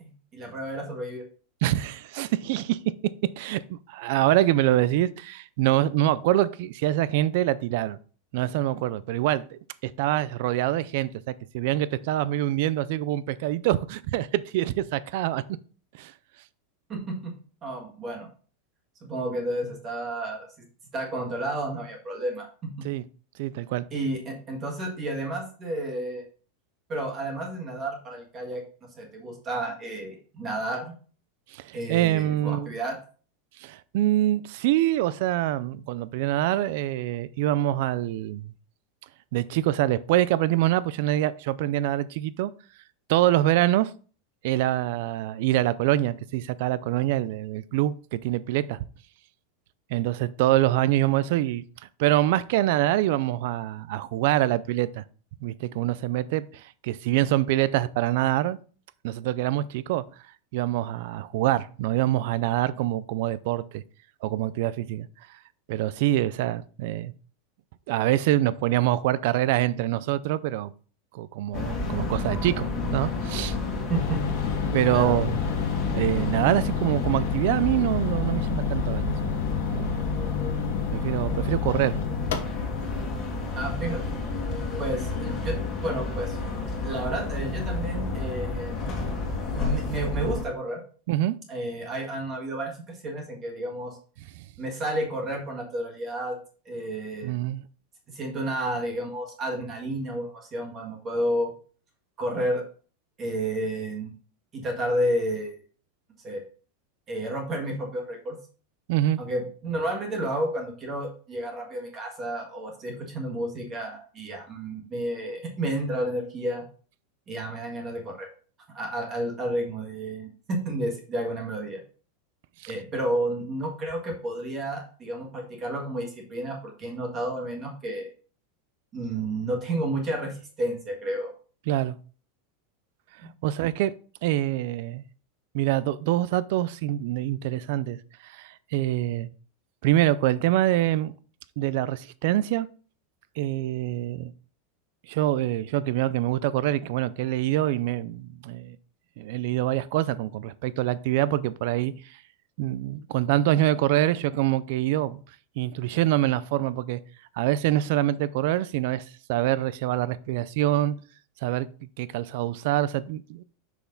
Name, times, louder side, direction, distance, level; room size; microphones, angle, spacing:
voice 1, 0.0-1.2 16.9-17.3 17.6-18.3 19.0-20.5 20.9-22.9 23.9-26.2 26.9-28.6 29.0-30.9 31.7-33.0 73.9-74.4 74.9-75.2 83.5-84.2 84.8-86.4 86.8-88.7 89.5-90.8 91.5-94.0 94.6-96.4 96.6-97.4 98.1-101.5 102.2-102.6 103.2-104.1 104.5-105.6 106.2-106.4 107.1-108.4 109.2-116.6 117.3-118.3 118.7-121.8 122.7-128.1 128.9-131.3 133.2-133.3, right 1 dB, 20° right, 1.6 m, -31 dB
voice 2, 1.6-2.8 3.4-8.0 8.3-15.4 15.9-16.1 22.8-23.0 23.4-23.8 31.5-32.7 33.6-38.5 39.3-42.5 43.1-43.9 44.4-48.8 49.9-51.6 52.0-55.0 55.4-58.6 59.0-60.0 60.5-63.8 64.2-65.1 65.7-67.1 67.9-70.7 71.1-73.6 74.7-75.4 75.9-79.2 79.7-79.9 80.9-82.0 91.1-91.4 94.4-94.5 97.2-97.6 108.9-109.2 122.6-122.7 131.7-132.0 133.4-133.9 134.2-135.0 135.5-139.3 139.8-141.1 141.6-142.7 143.4-144.3 145.1-148.8 149.2-151.9 152.6-155.2 155.6-157.0 157.4-159.0 159.3-161.0 161.4-161.7 162.0-163.4, right 14 dB, 50° right, 0.4 m, -25 dB
sound 1, 71.5-90.4, left 3 dB, 25° left, 1.8 m, -30 dB
sound 2, 73.9-82.9, left 8 dB, 75° left, 1.2 m, -30 dB
6.2 x 5.8 x 3.9 m
supercardioid pair, 180°, 0 cm